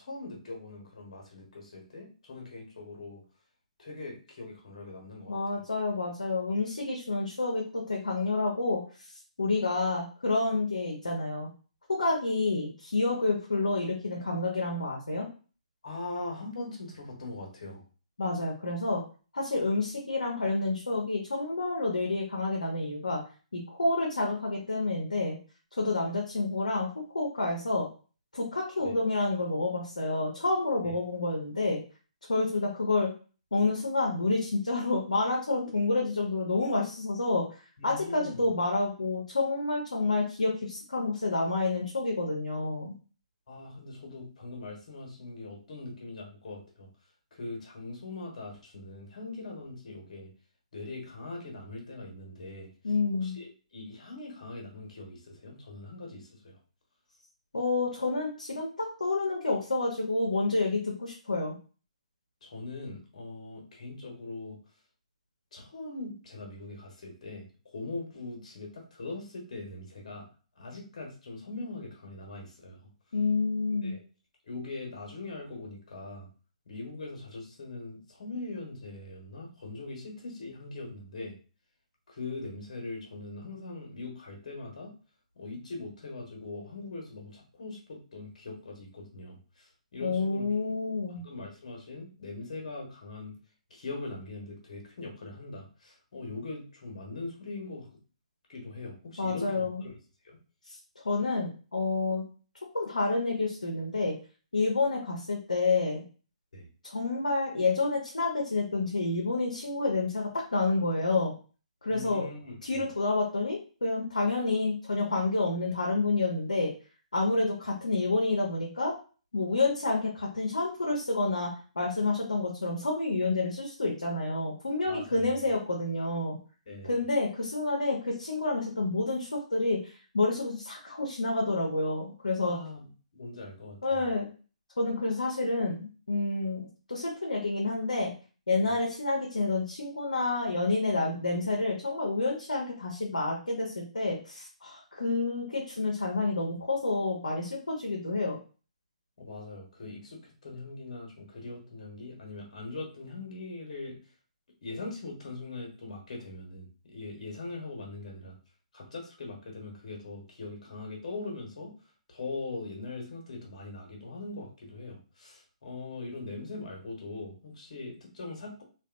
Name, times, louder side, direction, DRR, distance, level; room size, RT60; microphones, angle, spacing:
voice 1, 0.0-3.2 3.8-5.6 15.8-17.8 28.8-28.9 30.8-30.9 37.8-38.4 43.5-46.9 47.3-50.3 50.7-52.7 53.1-56.6 62.4-64.6 65.5-70.3 70.6-72.8 73.8-74.0 74.5-76.3 76.7-81.4 82.1-84.9 85.3-90.5 91.2-93.4 93.7-98.0 98.5-100.0 100.2-100.4 106.5-106.7 111.9-112.9 124.8-125.3 126.7-127.0 132.4-134.1 138.7-138.8 149.2-154.0 154.6-158.4 158.7-161.7 162.1-168.6, left 3 dB, 65° left, 0 dB, 1.1 m, -41 dB
voice 2, 5.3-8.8 9.4-11.5 11.9-15.3 18.2-19.0 19.3-23.2 23.5-25.4 25.8-26.9 27.1-27.9 28.3-31.8 32.3-33.1 33.5-37.5 37.8-42.9 52.8-53.4 57.5-61.6 73.1-74.0 90.0-91.2 99.2-99.9 101.0-102.3 102.7-104.2 104.5-106.0 106.8-111.3 111.8-112.3 112.6-116.7 117.1-118.9 119.3-126.4 126.9-132.6 133.8-134.3 134.8-138.1 138.5-148.4, left 3 dB, 90° left, -1 dB, 0.7 m, -29 dB
2.5 x 2.3 x 2.4 m, 0.36 s
figure-of-eight pair, 135°, 4 cm